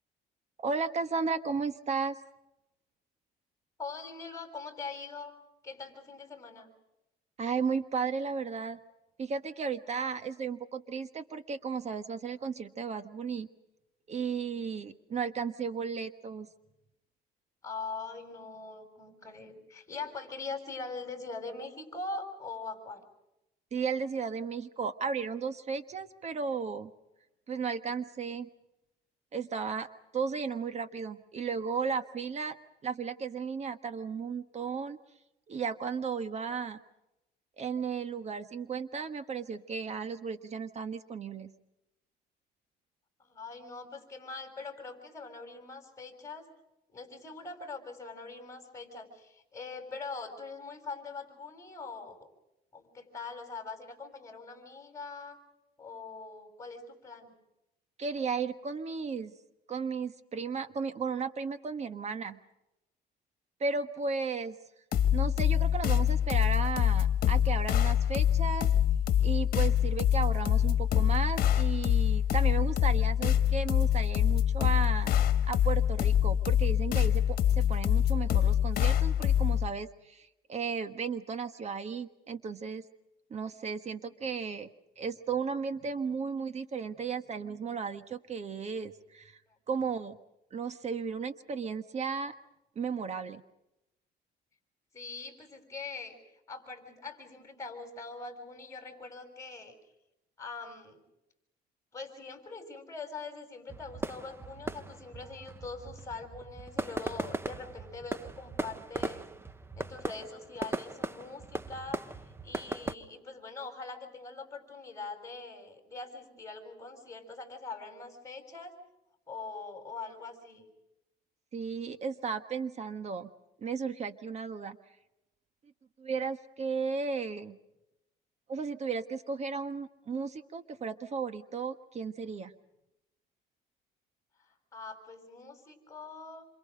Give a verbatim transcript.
Hola Cassandra, ¿cómo estás? Hola, Inelva, ¿cómo te ha ido? ¿Qué tal tu fin de semana? Ay, muy padre, la verdad. Fíjate que ahorita estoy un poco triste porque, como sabes, va a ser el concierto de Bad Bunny y no alcancé boletos. Ay, no, ¿cómo crees? ¿Y a cuál querías ir? ¿Al de Ciudad de México o a cuál? Sí, el de Ciudad de México. Abrieron dos fechas, pero pues no alcancé. Estaba, todo se llenó muy rápido. Y luego la fila, la fila que es en línea, tardó un montón. Y ya cuando iba en el lugar cincuenta me pareció que ah, los boletos ya no estaban disponibles. Ay, no, pues qué mal, pero creo que se van a abrir más fechas. No estoy segura, pero pues se van a abrir más fechas. Eh, pero, ¿tú eres muy fan de Bad Bunny o, o qué tal? O sea, ¿vas a ir a acompañar a una amiga o cuál es tu plan? Quería ir con mis, con mis primas, con mi- con una prima y con mi hermana, pero pues, no sé, yo creo que nos vamos a esperar a, a que abran más fechas y pues sirve que ahorramos un poco más y también me gustaría, ¿sabes qué? Me gustaría ir mucho a, a Puerto Rico porque dicen que ahí se, po- se ponen mucho mejor los conciertos porque como sabes, eh, Benito nació ahí, entonces, no sé, siento que es todo un ambiente muy, muy diferente y hasta él mismo lo ha dicho que es como, no sé, vivir una experiencia memorable. Sí, pues es que aparte a ti siempre te ha gustado Bad Bunny. Yo recuerdo que, am, pues siempre, siempre, o sea, desde siempre te ha gustado Bad Bunny, o sea, tú siempre has seguido todos sus álbumes y luego de repente veo que compartes en tus redes sociales su música y, y pues bueno, ojalá que tengas la oportunidad de, de asistir a algún concierto, o sea, que se abran más fechas o, o algo así. Sí, estaba pensando, me surgió aquí una duda. Si tú tuvieras que, o sea, si tuvieras que escoger a un músico que fuera tu favorito, ¿quién sería? Ah, pues músico.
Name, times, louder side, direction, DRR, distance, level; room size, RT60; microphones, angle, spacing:
voice 1, 0.6-2.2 7.4-8.8 9.2-13.5 14.1-16.5 23.7-26.9 27.5-28.5 29.3-29.9 30.1-32.6 32.8-35.0 35.5-36.8 37.6-41.5 58.0-59.3 59.7-62.4 63.6-64.6 65.1-68.7 69.2-75.1 75.5-82.8 83.3-84.7 85.0-89.4 89.7-90.2 90.5-92.3 92.7-93.4 121.5-123.3 123.6-124.8 126.0-127.6 128.5-132.5, right 5 dB, 40° right, 10 dB, 1.5 m, -34 dB
voice 2, 3.8-5.3 5.6-6.7 17.6-23.0 43.2-46.5 46.9-52.2 52.7-55.4 55.8-57.3 94.9-99.7 100.4-101.0 101.9-109.3 109.8-118.7 119.3-120.7 134.4-136.5, left 4 dB, 15° left, 4 dB, 6.8 m, -43 dB
sound 1, 64.9-79.7, left 10 dB, 60° left, 1.7 m, -25 dB
sound 2, 103.7-113.0, right 2 dB, 15° right, 1.0 m, -39 dB
27.5 x 27.0 x 5.2 m, 0.89 s
cardioid pair, 110°, 17 cm